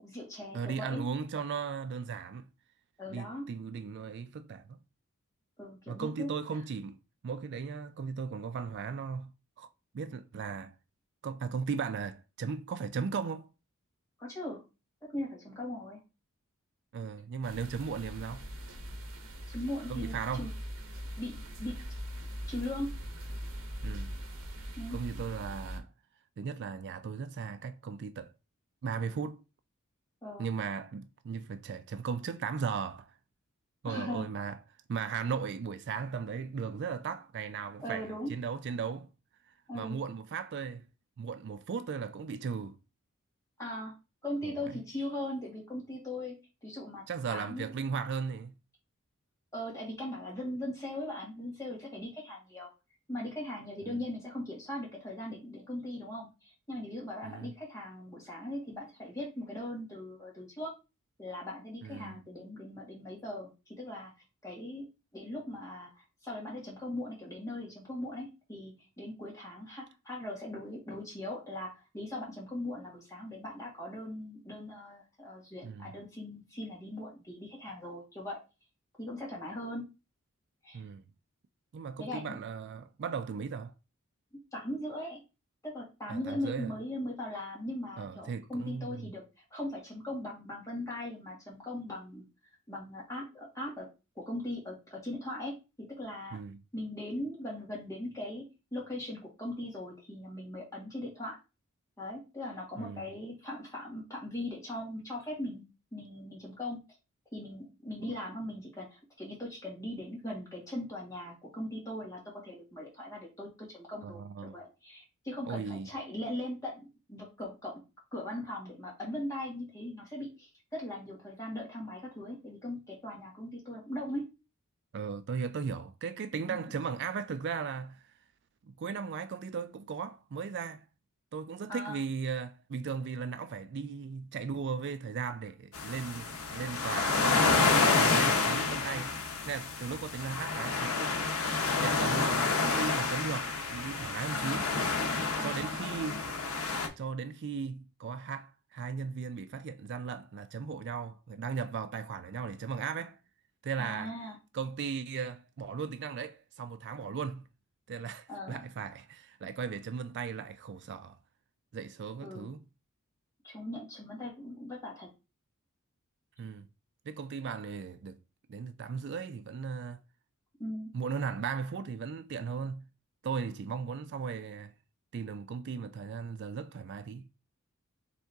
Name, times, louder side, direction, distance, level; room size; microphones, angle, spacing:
voice 1, 0.0-1.0 3.0-3.5 5.6-6.3 14.2-14.6 15.0-16.0 19.5-20.5 21.2-21.8 22.5-22.9 24.8-25.0 30.2-30.5 33.9-34.3 37.8-38.3 39.7-40.0 43.6-43.9 44.2-47.7 49.5-52.7 53.1-60.7 61.2-64.1 64.4-64.8 65.1-78.4 79.0-79.9 80.6-80.8 82.0-82.4 84.5-85.2 85.6-89.2 89.5-92.2 92.7-93.9 94.2-96.4 96.7-98.4 98.7-101.4 102.0-105.7 105.9-106.8 107.3-117.8 118.1-124.3 126.5-126.8 131.7-132.0 144.3-144.7 145.4-146.2 153.8-154.4 158.3-158.6 162.2-162.5 163.4-165.1 170.6-170.9, left 1 dB, 15° left, 1.9 m, -39 dB
voice 2, 0.5-2.5 3.1-4.8 5.9-7.0 7.2-10.7 11.2-13.5 16.9-18.5 19.9-20.5 23.8-24.1 24.9-25.9 26.4-28.3 28.8-29.4 30.4-33.1 33.8-34.6 34.9-39.1 39.7-40.9 41.2-42.8 44.4-44.8 47.1-48.6 53.8-54.0 57.2-57.5 61.8-62.2 75.6-75.9 80.7-81.0 81.7-83.7 86.1-86.7 88.0-89.1 96.3-96.6 102.8-103.1 114.0-114.6 115.5-115.9 124.9-128.0 128.6-130.8 131.3-141.4 141.8-144.7 145.4-146.3 147.0-153.2 153.6-154.1 154.5-157.4 157.9-161.2 161.7-162.6 166.4-166.7 167.1-168.2 168.5-170.0 170.9-172.9 173.2-174.7 175.1-177.3, right 6 dB, 55° right, 0.3 m, -37 dB
sound 1, 17.4-25.8, equal, 70° right, 1.1 m, -41 dB
sound 2, 135.7-146.9, left 4 dB, 80° left, 0.8 m, -29 dB
4.2 x 3.6 x 3.4 m
head